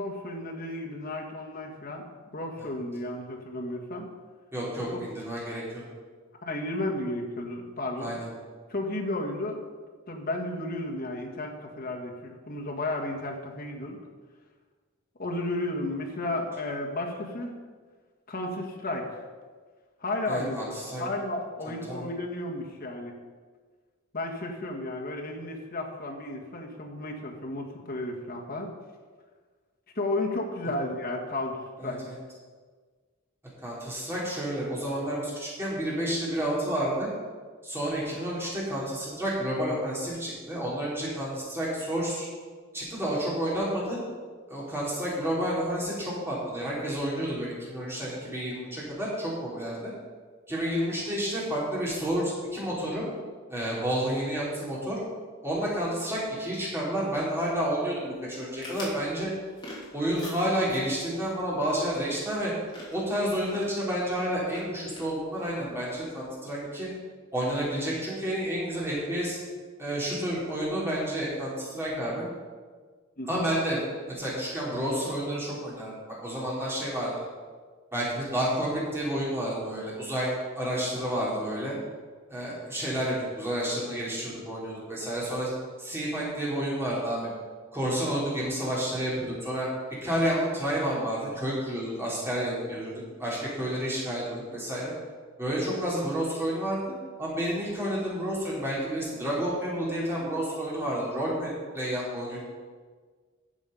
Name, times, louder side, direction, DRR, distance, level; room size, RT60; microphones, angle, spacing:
voice 1, 0.0-2.1 2.3-4.1 4.9-5.0 6.4-8.1 8.7-9.6 10.1-14.0 15.2-17.5 18.3-19.2 20.0-23.1 24.1-28.7 30.0-32.0 73.2-73.5, left 2 dB, 45° left, 0 dB, 1.8 m, -33 dB
voice 2, 4.5-5.8 8.0-8.3 20.3-21.0 21.7-22.0 30.6-30.7 31.8-32.1 33.6-37.1 37.6-42.3 42.7-44.0 44.5-49.9 50.5-53.0 53.5-55.0 55.4-59.3 59.9-62.5 62.9-66.9 67.3-69.4 69.8-72.3 73.3-73.8 74.1-75.9 76.2-77.1 77.9-81.8 82.3-85.5 85.8-87.3 87.7-89.7 90.0-94.9 95.4-96.8 97.2-102.4, equal, 10° right, -6 dB, 3.8 m, -30 dB
sound 1, 58.3-66.2, left 1 dB, 20° left, 3.2 m, -47 dB
12.0 x 7.4 x 5.5 m, 1.5 s
head